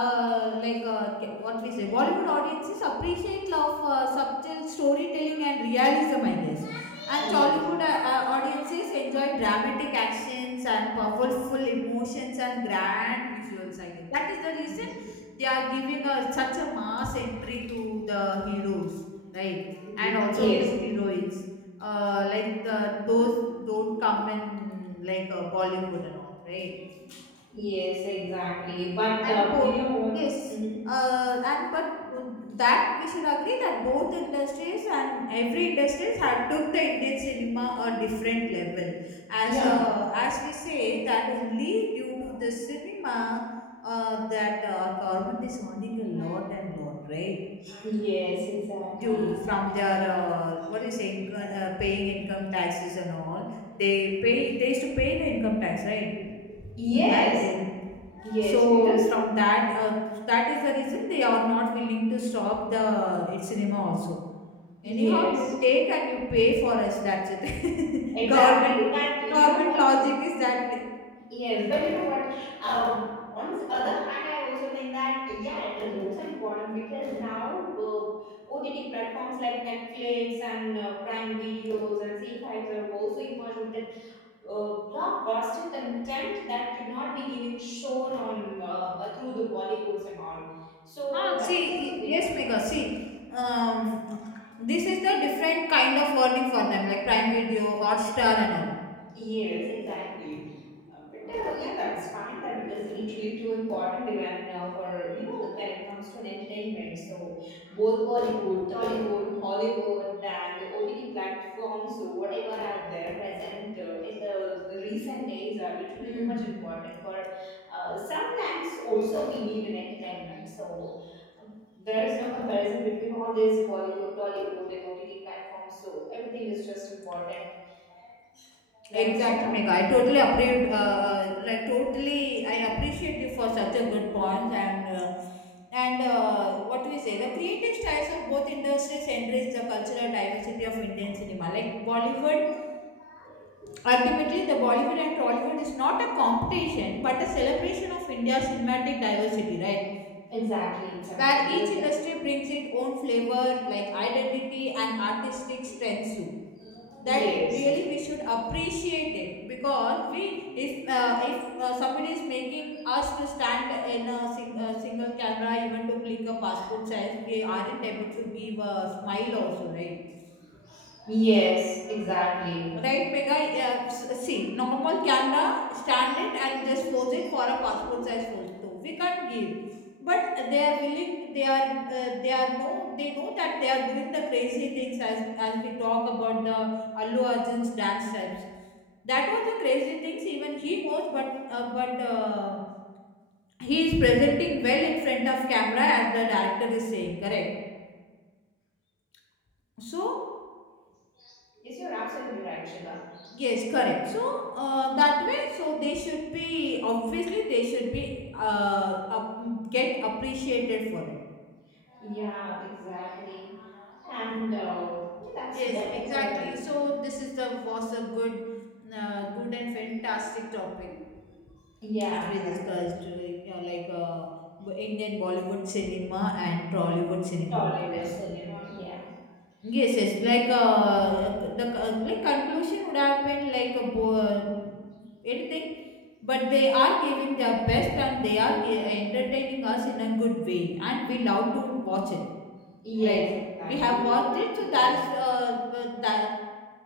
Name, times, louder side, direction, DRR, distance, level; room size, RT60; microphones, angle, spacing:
voice 1, 0.0-14.9 15.3-18.9 19.3-21.3 21.8-26.7 27.1-27.2 29.2-29.7 30.1-30.3 30.9-38.9 39.3-43.4 43.8-47.4 48.9-53.4 53.7-56.1 56.9-57.6 58.1-60.0 60.3-64.2 64.8-68.0 68.3-68.8 69.3-70.8 91.1-92.9 93.3-98.7 106.4-106.5 116.0-116.5 128.9-135.1 135.7-143.3 143.8-149.8 151.1-156.3 157.0-169.9 172.7-179.5 180.0-186.7 187.0-188.3 189.0-192.6 193.6-197.5 199.8-200.2 203.3-211.2 215.5-218.5 218.8-220.9 222.1-224.3 224.6-227.7 227.9-228.1 229.6-234.7 235.2-235.7 236.2-242.2 243.0-243.2 243.6-246.3, left 2 dB, 85° left, 2 dB, 0.4 m, -27 dB
voice 2, 7.2-7.6 14.7-15.2 19.8-20.7 23.1-23.2 23.9-24.0 26.6-27.1 27.5-30.1 30.5-30.8 37.5-38.0 38.4-38.5 39.4-39.8 46.0-46.4 47.2-49.4 52.1-52.2 53.7-53.8 56.1-56.2 56.8-57.4 58.1-59.0 64.8-65.4 68.1-69.8 71.3-78.2 78.5-84.2 84.4-90.5 90.9-92.3 99.1-100.5 100.9-121.5 121.9-127.4 127.9-128.5 128.9-129.6 132.6-132.8 133.6-134.1 141.0-141.1 143.2-143.8 150.3-151.9 154.8-154.9 155.6-155.8 156.6-157.5 160.3-160.9 161.2-161.6 164.4-164.6 165.0-165.1 166.5-166.7 170.5-172.7 174.4-174.5 176.8-177.3 177.7-178.0 201.2-201.4 201.6-203.3 211.9-216.6 219.9-220.0 220.9-221.0 221.8-222.6 227.5-229.0 242.8-245.0, equal, 20° left, -6 dB, 1.0 m, -31 dB
3.1 x 2.7 x 3.2 m, 1.4 s
head